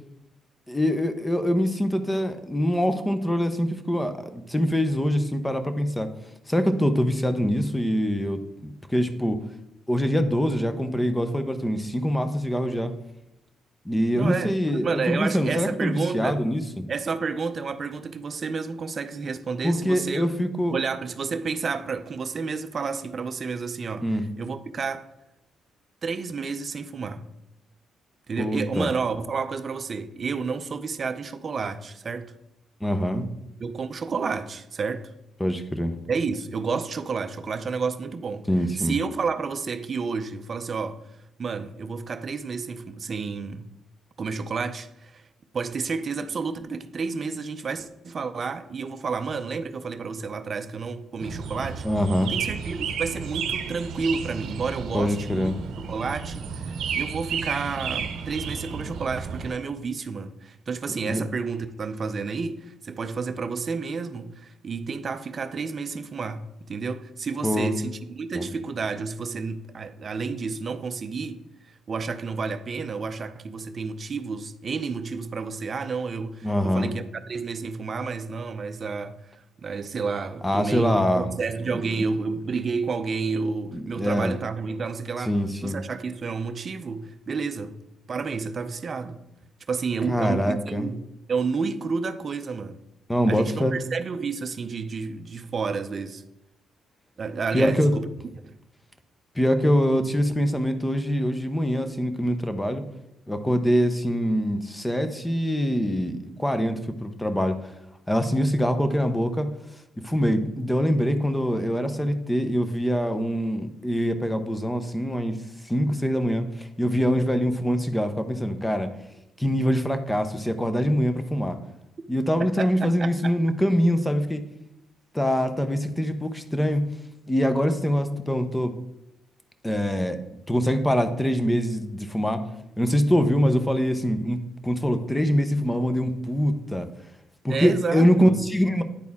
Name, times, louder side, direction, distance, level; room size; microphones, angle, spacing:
voice 1, 0.7-6.1 6.5-9.4 9.9-13.0 13.8-16.9 19.6-20.8 24.0-24.3 28.4-28.9 32.8-33.3 35.4-36.0 38.5-38.9 51.8-52.3 54.9-55.6 61.0-61.2 67.4-67.7 68.3-68.5 76.4-76.9 80.4-81.3 81.7-81.8 83.9-84.3 85.3-85.8 90.1-90.9 93.1-93.8 97.5-97.9 99.4-102.8 103.3-107.7 108.1-109.5 110.0-115.4 115.6-118.9 119.4-121.6 122.1-124.4 125.1-126.8 127.3-128.8 129.6-130.2 130.5-132.4 132.8-136.9 137.4-138.8, equal, 10° left, 0.7 m, -24 dB
voice 2, 14.1-16.4 16.9-20.3 20.7-25.1 26.0-27.3 28.3-32.3 33.6-35.1 36.1-38.5 38.8-41.1 41.4-43.7 44.2-45.2 45.5-51.9 52.2-55.6 55.9-71.4 71.9-87.8 88.1-89.2 89.7-91.0 91.3-92.8 93.3-96.2 97.2-98.1 98.4-98.6 122.6-123.3 137.5-138.4, right 5 dB, 40° right, 0.5 m, -30 dB
sound 1, 51.2-59.5, right 6 dB, 75° right, 0.8 m, -32 dB
9.6 x 4.2 x 3.6 m
cardioid pair, 90°, 0 cm